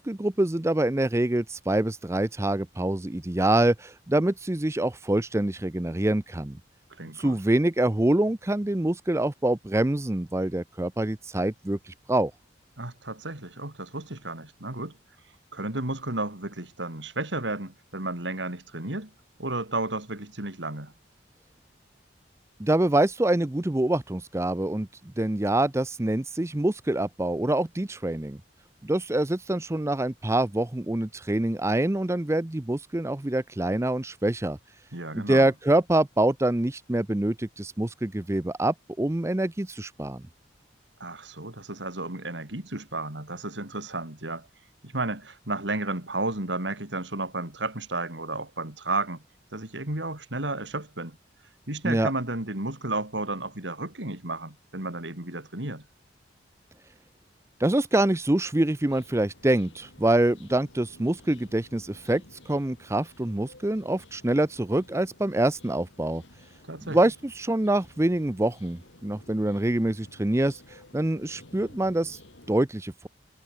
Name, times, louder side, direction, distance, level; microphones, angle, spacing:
voice 1, 0.0-6.6 7.1-12.3 22.6-24.9 25.2-28.4 28.8-34.6 35.1-40.2 51.8-52.1 57.6-66.2 66.9-72.2 72.5-73.1, right 1 dB, 15° right, 0.6 m, -25 dB
voice 2, 7.0-7.4 12.8-15.0 15.5-19.1 19.4-20.9 34.9-35.5 41.0-44.5 44.8-49.2 49.5-51.2 51.7-55.8 66.7-67.0, right 2 dB, 75° right, 4.0 m, -32 dB
sound 1, 58.9-72.5, left 1 dB, 85° left, 5.0 m, -53 dB
head